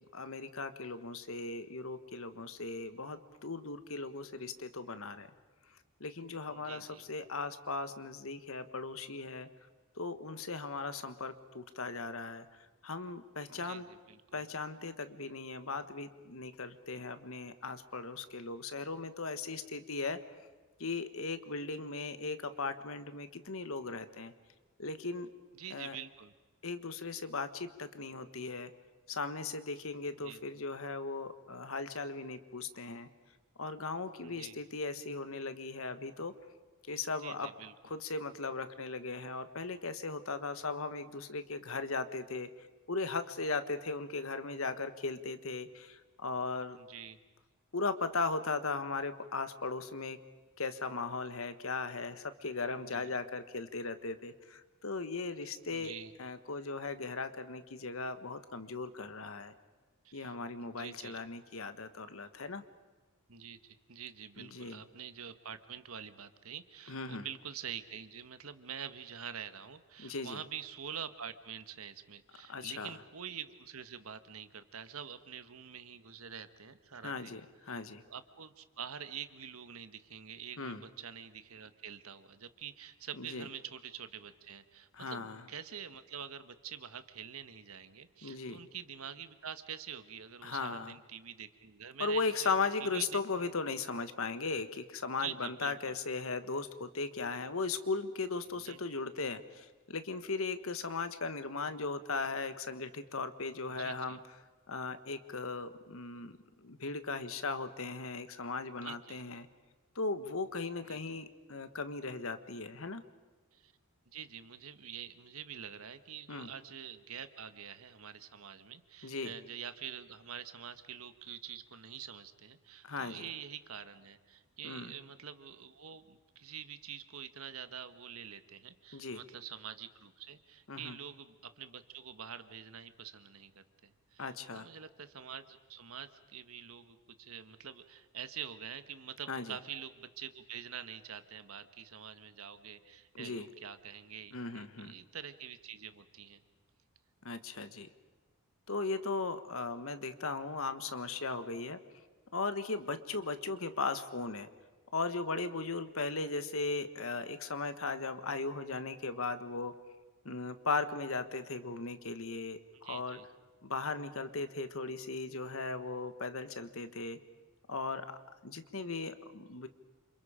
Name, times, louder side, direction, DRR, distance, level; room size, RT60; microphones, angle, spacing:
voice 1, 0.1-5.3 6.0-9.5 10.0-12.5 12.8-13.9 14.3-20.2 20.8-24.3 24.8-25.3 25.7-26.0 26.6-28.7 29.1-33.1 33.6-36.3 36.9-37.5 37.8-46.8 47.7-50.2 50.6-59.5 60.1-62.6 64.4-64.8 66.9-67.3 70.0-70.4 72.5-72.9 77.0-78.0 80.6-80.8 83.2-83.4 84.9-85.4 88.2-88.6 90.4-91.0 92.0-104.2 104.7-109.5 109.9-113.0 116.3-116.5 119.0-119.3 122.8-123.3 124.6-124.9 128.9-129.2 130.7-131.0 134.2-134.7 139.3-139.6 143.2-143.5 144.3-144.9 147.2-147.9 148.7-151.8 152.3-154.5 154.9-159.7 160.2-163.2 163.6-167.2 167.7-168.2 168.4-169.7, left 3 dB, 70° left, 11 dB, 1.4 m, -37 dB
voice 2, 6.5-7.0 13.5-14.2 25.6-26.3 30.1-30.4 34.2-34.6 37.2-37.7 46.8-47.2 52.8-53.1 55.7-56.1 60.0-61.2 63.3-77.4 77.7-77.8 78.1-92.5 92.8-93.5 95.2-96.0 98.6-98.8 103.7-104.2 108.8-109.2 110.9-111.0 113.5-113.7 114.1-146.4 162.8-163.3, right 8 dB, 80° right, 11 dB, 1.4 m, -46 dB
29.0 x 27.0 x 5.1 m, 1.3 s
head